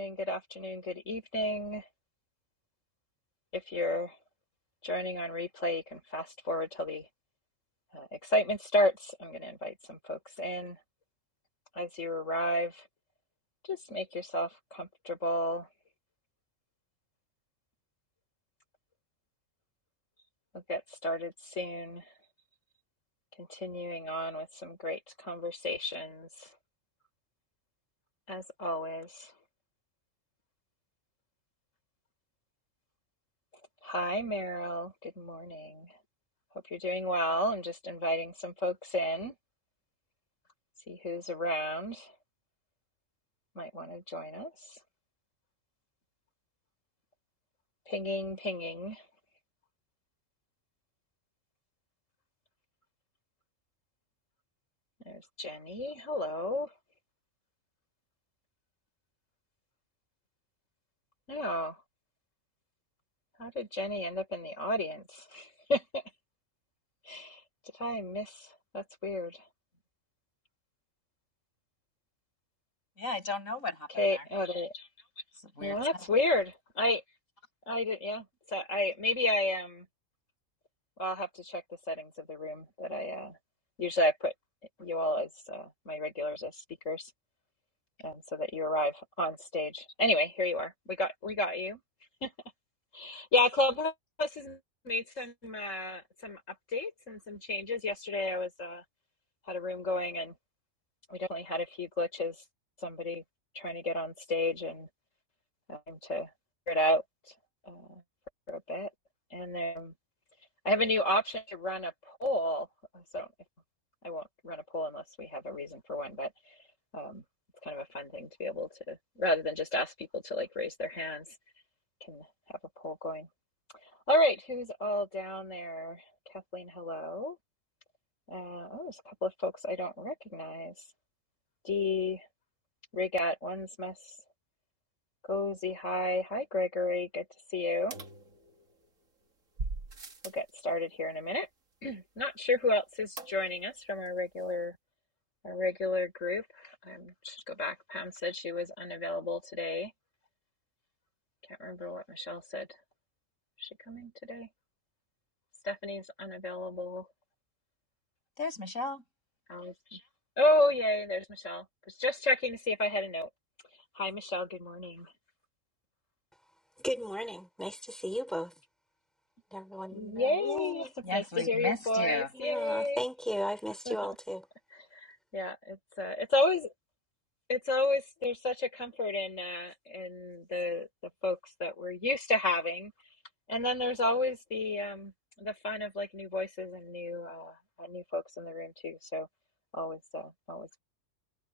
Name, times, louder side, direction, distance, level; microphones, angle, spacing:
voice 1, 0.0-1.9 3.5-4.2 4.8-7.1 7.9-10.8 11.8-12.8 13.7-15.7 20.5-22.1 23.4-26.5 28.3-29.3 33.8-36.0 36.7-39.3 40.9-42.1 43.6-44.8 47.9-49.0 55.1-56.7 61.3-61.8 63.4-66.0 67.1-67.4 67.7-69.4 74.0-74.9 75.6-77.0 77.7-79.9 81.0-83.4 83.8-84.3 84.8-87.1 88.0-91.8 92.2-92.3 92.9-98.8 99.5-100.3 101.1-102.4 102.8-103.2 103.6-104.9 105.7-106.3 106.7-107.0 107.7-108.0 108.5-108.9 109.3-109.9 110.7-112.7 112.9-113.3 114.0-116.6 116.9-117.2 117.6-121.3 122.0-123.3 124.1-127.4 128.3-130.7 131.6-132.3 132.9-134.0 135.3-137.3 137.5-138.0 140.2-141.5 141.8-144.8 145.4-149.9 151.5-152.7 153.6-154.5 155.6-157.1 159.5-160.0 160.4-163.3 164.0-165.1 169.9-173.0 173.9-174.0 174.9-176.7 177.5-180.9 181.2-182.9 183.5-185.1 185.4-189.3 189.7-190.8, left 1 dB, 70° left, 5.2 m, -32 dB
voice 2, 73.0-74.2 75.4-76.1 158.4-159.0 171.0-172.3, left 3 dB, 85° left, 6.0 m, -35 dB
sound 1, 137.9-138.9 139.6-140.5 143.2-143.8 144.1-144.2 144.4-144.5, right 3 dB, 80° right, 2.6 m, -40 dB
voice 3, 166.8-168.5 169.5-170.9 172.3-174.5, equal, ahead, 4.9 m, -36 dB
omnidirectional pair, 1.4 m